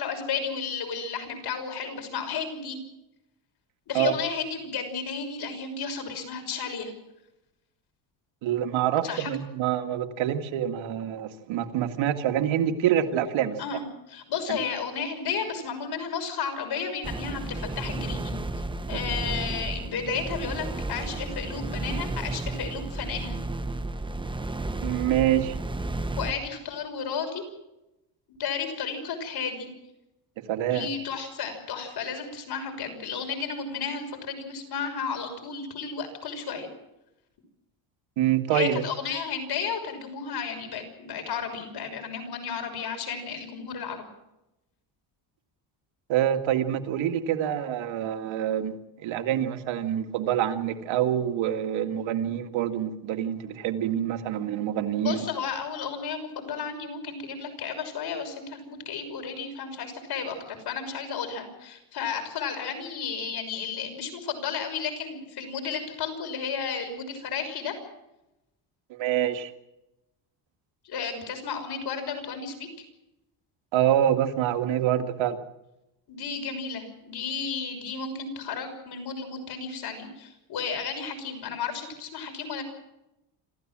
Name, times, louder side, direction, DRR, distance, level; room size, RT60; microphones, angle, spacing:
voice 1, 0.0-2.8 3.9-6.9 9.0-9.3 13.6-23.4 26.2-27.4 28.4-29.7 30.7-36.7 38.5-44.0 55.0-67.8 70.8-72.8 76.1-82.6, left 6 dB, 50° left, 4 dB, 6.1 m, -33 dB
voice 2, 8.4-13.6 14.5-14.6 18.9-19.0 24.8-25.6 30.5-30.9 38.2-38.8 46.1-48.7 49.0-55.3 68.9-69.5 73.7-75.4, right 11 dB, 75° right, 6 dB, 2.1 m, -26 dB
sound 1, 17.0-26.3, right 2 dB, 10° right, 1.1 m, -32 dB
27.0 x 14.5 x 7.5 m, 0.92 s
cardioid pair, 120°, 47 cm